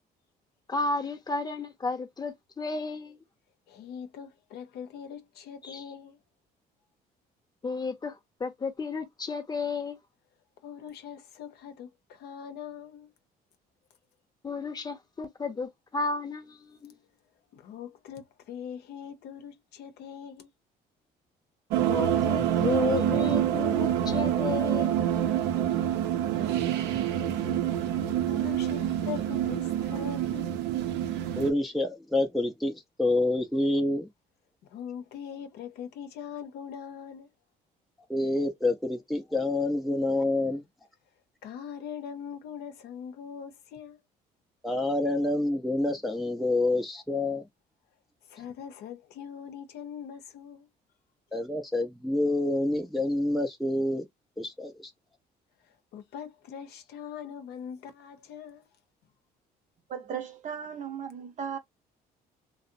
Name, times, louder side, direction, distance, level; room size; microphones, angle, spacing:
voice 1, 0.7-3.2 5.6-5.8 7.6-10.0 14.4-17.0 21.9-25.0, left 4 dB, 25° left, 0.8 m, -33 dB
voice 2, 3.7-6.2 10.6-13.1 16.8-17.1 17.5-20.5 26.7-27.3 27.7-30.6 34.6-37.3 41.4-44.0 48.3-50.7 55.6-58.7, left 8 dB, 75° left, 0.6 m, -42 dB
sound 1, 21.7-31.5, right 11 dB, 90° right, 0.5 m, -27 dB
voice 3, 31.4-34.1 38.1-40.6 44.6-47.4 51.3-54.1 54.4-54.8, left 2 dB, ahead, 0.4 m, -27 dB
voice 4, 59.9-61.6, right 7 dB, 45° right, 0.7 m, -36 dB
2.7 x 2.0 x 2.6 m
cardioid pair, 110°, 17 cm